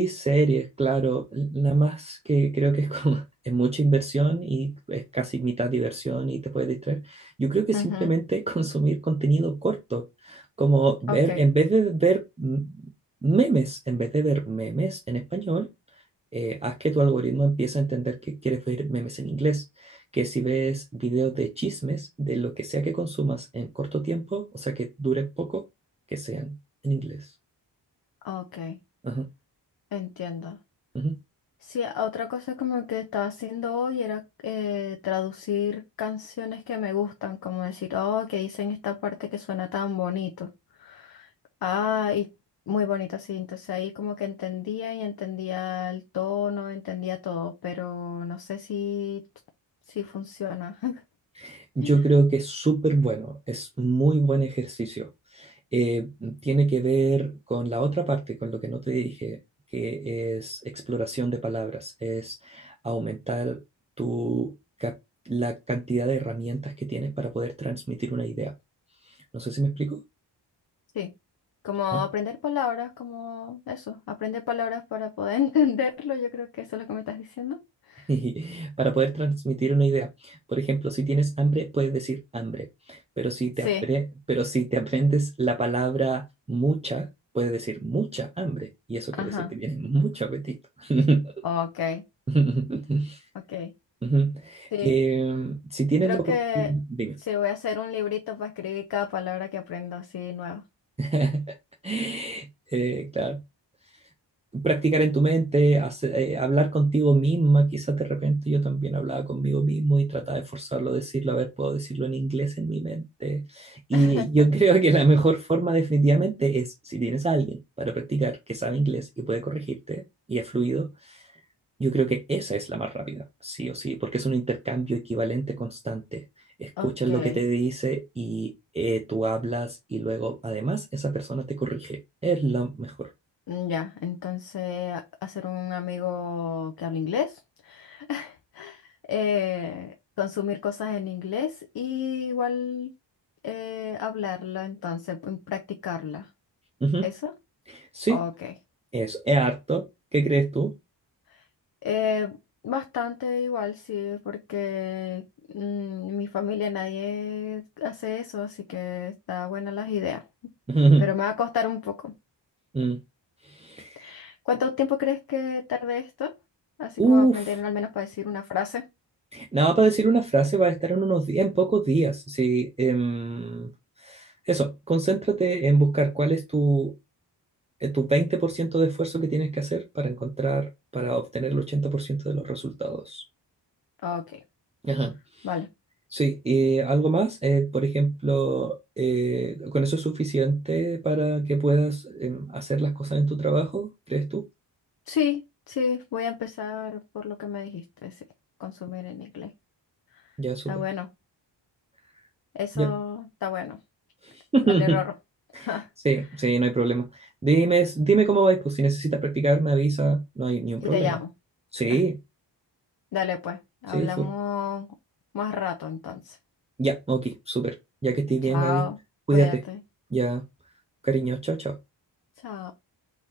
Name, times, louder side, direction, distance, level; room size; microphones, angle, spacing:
voice 1, 0.0-12.7 13.2-15.7 16.3-25.6 26.1-26.6 26.8-27.3 29.0-29.3 30.9-31.2 51.4-59.4 59.7-63.6 64.0-64.5 64.8-65.0 65.3-68.5 69.3-70.0 71.9-72.0 78.1-87.1 87.3-91.3 92.3-93.2 94.0-97.1 101.0-101.5 101.8-103.4 104.5-120.0 120.3-121.3 121.8-126.2 126.6-133.1 146.8-147.1 147.7-148.2 148.9-149.9 150.1-150.7 160.7-161.1 162.7-163.0 163.4-164.1 167.0-167.6 169.3-173.7 174.0-176.9 177.8-183.2 184.8-185.5 186.1-194.4 200.4-200.8 202.8-202.9 204.2-205.0 205.5-205.7 206.0-211.2 211.7-212.2 213.9-214.3 216.8-217.8 218.0-218.9 219.3-219.6 220.1-220.4 221.0-221.8, right 3 dB, 15° right, 0.5 m, -25 dB
voice 2, 7.7-8.1 11.1-11.4 28.2-28.8 29.9-30.6 31.6-40.5 40.8-41.3 41.6-42.3 42.7-49.2 49.9-51.0 51.8-52.0 70.9-71.1 71.6-77.6 77.9-78.1 83.6-83.8 89.2-89.5 91.4-92.0 93.5-93.7 94.7-95.0 96.0-96.7 97.2-100.6 113.9-114.5 126.8-127.4 133.5-142.9 143.4-146.3 147.0-147.3 148.1-148.5 151.3-151.4 151.8-152.4 152.6-155.2 155.5-160.2 161.0-162.1 164.0-166.4 166.8-168.9 184.0-184.4 185.4-185.7 195.1-195.4 195.7-198.2 198.6-199.5 200.1-200.2 200.7-201.1 202.5-203.8 204.6-205.1 205.5-205.9 210.8-211.3 211.9-212.0 213.1-214.9 215.3-216.4 218.4-219.0 219.3-219.8 222.4-222.7, left 8 dB, 55° left, 0.6 m, -30 dB
3.8 x 3.2 x 4.2 m
wide cardioid pair, 175°, 44 cm